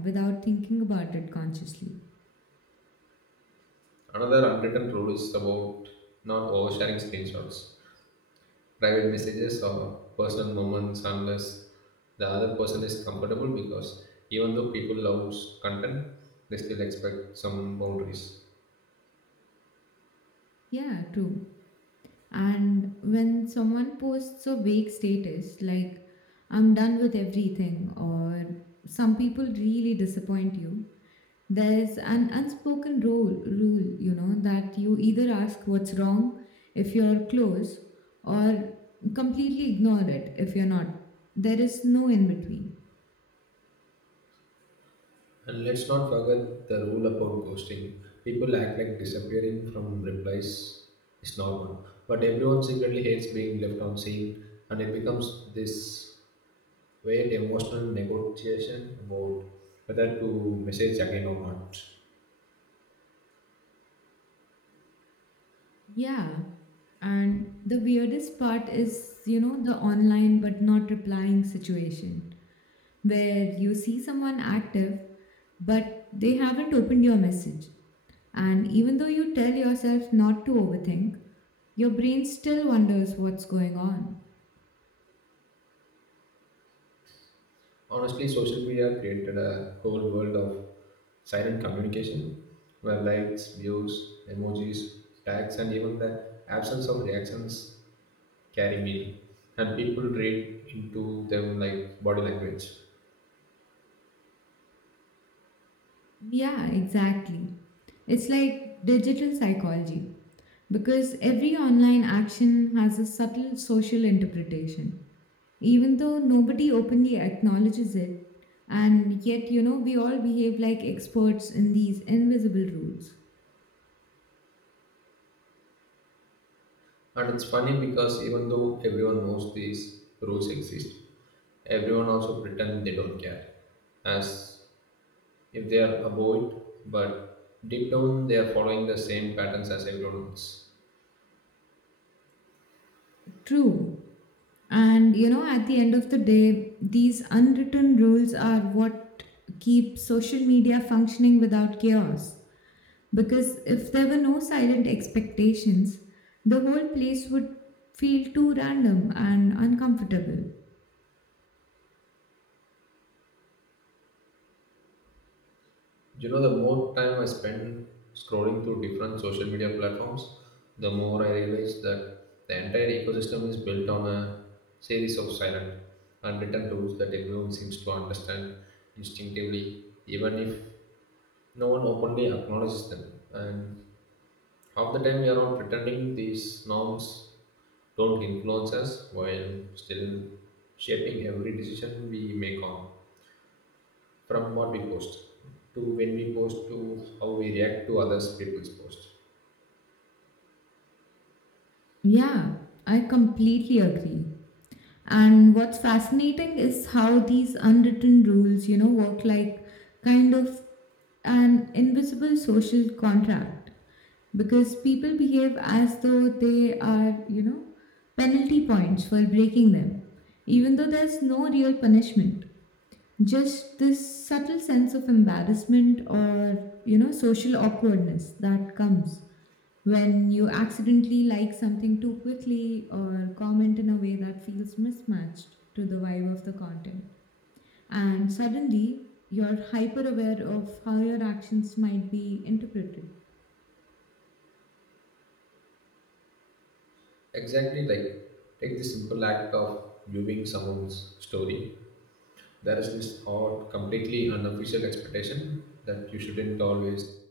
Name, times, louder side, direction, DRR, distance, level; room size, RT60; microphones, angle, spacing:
voice 1, 0.0-1.9 20.7-21.4 22.3-25.9 26.5-28.5 29.0-30.8 31.5-36.3 36.8-37.7 38.2-38.6 39.0-40.9 41.4-42.6 65.9-66.4 67.0-68.9 69.3-72.2 73.0-74.9 75.6-75.8 76.1-77.6 78.3-81.1 81.8-84.1 106.2-107.5 108.1-108.5 108.8-110.1 110.7-114.9 115.6-118.1 118.7-122.9 143.5-143.9 144.7-148.9 149.6-152.2 153.1-155.9 156.4-157.5 158.0-160.4 202.0-202.5 202.9-204.3 205.1-209.5 210.0-210.5 211.2-213.5 214.3-217.6 218.2-219.9 220.5-222.4 223.2-229.1 229.9-235.3 235.8-237.0 237.9-239.0 239.3-243.1, left 1 dB, 65° left, 7 dB, 2.1 m, -23 dB
voice 2, 4.1-5.7 6.2-7.6 8.8-9.9 10.2-11.5 12.2-13.9 14.3-16.0 16.5-17.1 17.4-18.3 45.5-47.9 48.3-50.7 51.2-51.7 52.1-54.3 54.7-56.0 57.0-59.3 59.9-61.8 87.9-90.5 91.3-92.3 92.8-94.0 94.3-94.8 95.3-96.1 96.5-97.6 98.5-99.1 99.6-102.7 127.1-129.9 130.2-130.8 131.7-133.4 134.0-134.6 135.5-136.4 136.8-137.1 137.6-140.6 166.1-167.8 168.3-170.2 170.8-172.0 172.5-174.3 174.9-175.7 176.2-178.5 179.0-179.7 180.1-180.6 181.5-183.0 183.3-183.7 184.8-187.2 188.0-189.6 189.9-190.2 190.8-192.8 194.3-195.1 195.4-195.5 195.8-198.9 247.3-248.0 248.6-249.7 250.1-251.0 251.3-251.6 252.4-255.5 255.8-257.0, right 1 dB, 45° right, 1 dB, 4.2 m, -29 dB
14.5 x 11.5 x 6.0 m, 0.81 s
head